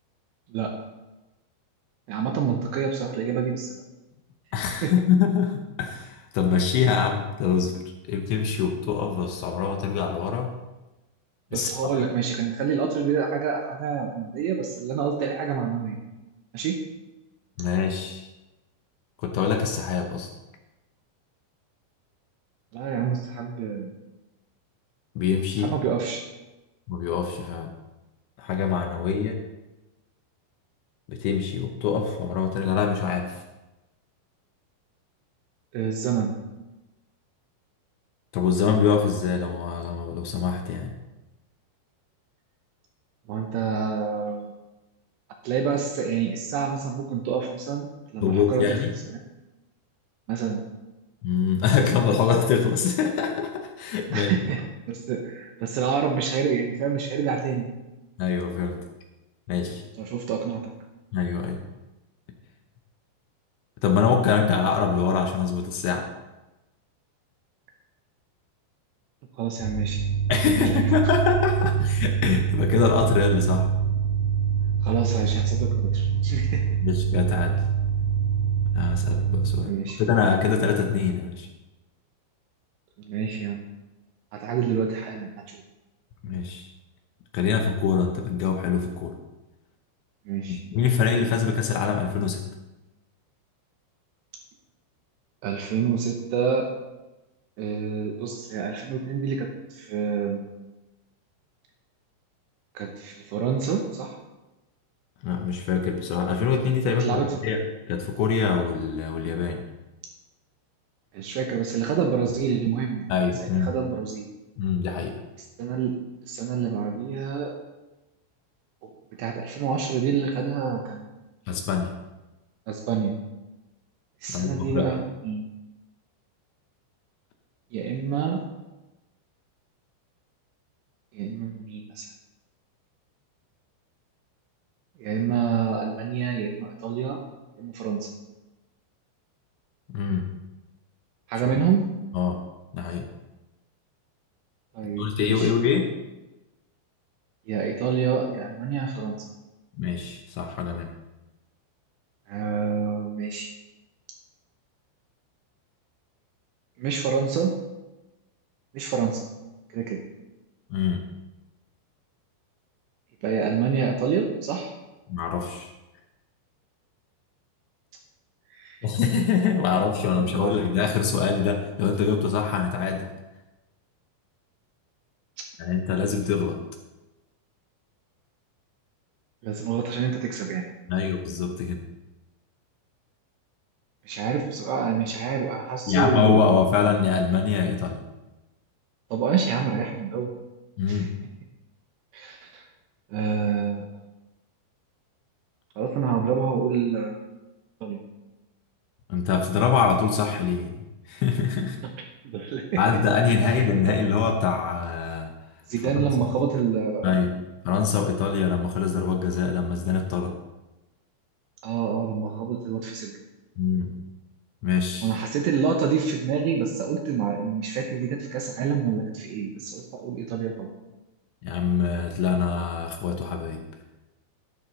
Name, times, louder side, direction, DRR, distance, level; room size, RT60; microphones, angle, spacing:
voice 1, 2.1-3.8 4.8-4.9 11.5-16.0 16.5-16.8 22.7-23.9 25.6-26.2 35.7-36.4 43.3-44.5 45.4-48.8 49.1-49.2 50.3-50.7 54.1-57.7 60.0-60.7 69.4-70.0 70.5-70.8 74.8-76.7 79.6-80.0 83.1-83.6 84.3-85.6 90.3-90.6 95.4-96.7 97.6-100.4 102.8-104.2 107.0-107.4 111.1-113.1 113.4-114.3 115.6-116.0 116.3-117.6 118.8-121.1 122.7-123.2 124.2-125.5 127.7-128.4 131.1-132.1 135.0-137.2 137.6-138.1 141.3-141.9 144.7-145.5 147.5-149.3 152.3-153.5 156.8-157.6 158.7-159.3 159.7-160.1 163.2-164.7 168.5-168.8 170.0-170.5 179.4-180.7 184.1-186.5 189.1-190.3 190.9-191.1 192.1-192.6 193.1-193.9 195.8-197.2 197.8-198.0 202.2-202.8 203.4-203.9 205.7-207.1 211.6-213.2 215.0-220.7, right 7 dB, 75° right, 3 dB, 2.7 m, -27 dB
voice 2, 4.5-7.8 8.1-10.5 11.5-12.0 17.6-18.3 19.2-20.3 25.2-25.8 26.9-27.7 28.4-29.4 31.1-33.4 38.3-40.9 48.2-48.9 51.2-54.4 58.2-58.8 59.5-59.8 61.1-61.6 63.8-66.1 70.3-73.7 76.8-77.6 78.8-79.7 80.0-81.5 86.2-86.7 87.3-89.1 90.5-92.4 105.2-107.6 107.9-109.7 113.1-113.7 114.6-115.2 121.5-121.9 124.3-124.8 139.9-140.3 142.1-142.4 142.7-143.1 144.8-145.9 149.8-150.9 160.7-161.0 165.1-165.7 168.8-173.1 175.6-176.6 180.9-181.8 185.9-188.0 190.8-191.1 199.1-200.8 201.1-201.8 202.8-205.3 206.0-206.1 207.0-207.4 207.7-210.4 213.6-214.0 214.6-215.1 221.4-223.6, left 6 dB, 75° left, 4 dB, 3.0 m, -24 dB
sound 1, 69.6-79.6, right 7 dB, 40° right, 3.1 m, -24 dB
12.5 x 11.0 x 3.2 m, 1.0 s
omnidirectional pair, 5.7 m